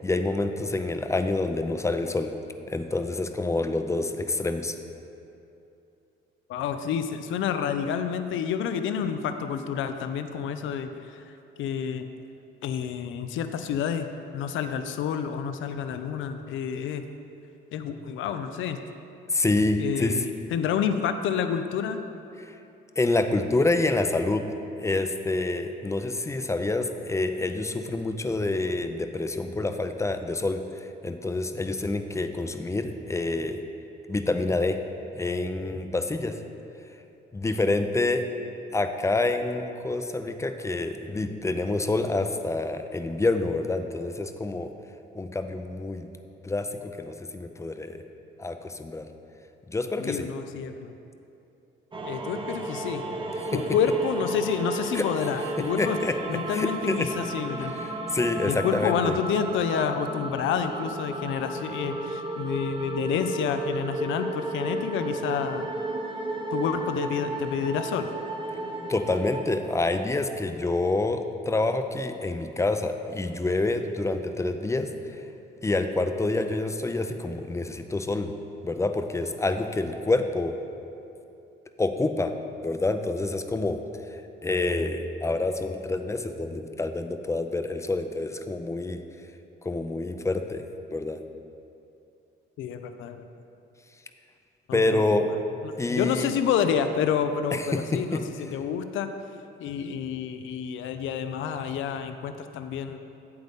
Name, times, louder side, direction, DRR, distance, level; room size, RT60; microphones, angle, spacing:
voice 1, 0.0-2.3 2.7-4.7 19.3-20.3 22.4-22.5 23.0-24.5 24.8-30.6 31.0-33.6 34.1-34.8 35.1-36.3 37.3-38.2 38.7-44.7 45.1-46.1 46.4-46.7 47.0-48.0 48.4-49.1 49.7-50.3 53.4-53.5 54.9-55.0 55.8-56.2 56.5-57.1 58.1-59.2 68.9-74.9 75.6-78.3 78.6-80.6 81.8-82.3 82.6-83.8 84.4-89.0 89.6-90.6 90.9-91.2 94.7-95.3 95.8-96.3 97.5-98.2, left 2 dB, 15° left, 7 dB, 0.5 m, -27 dB
voice 2, 6.5-12.1 12.6-14.1 14.3-17.0 17.7-18.8 19.8-22.0 50.0-50.9 52.0-53.0 53.5-56.0 56.3-57.7 58.4-65.7 66.5-68.1 92.6-93.2 94.7-99.1 99.6-103.0, left 7 dB, 80° left, 8 dB, 0.5 m, -29 dB
sound 1, 51.9-69.5, right 2 dB, 25° right, 0.8 m, -33 dB
8.1 x 7.8 x 3.6 m, 2.7 s
cardioid pair, 90°, 20 cm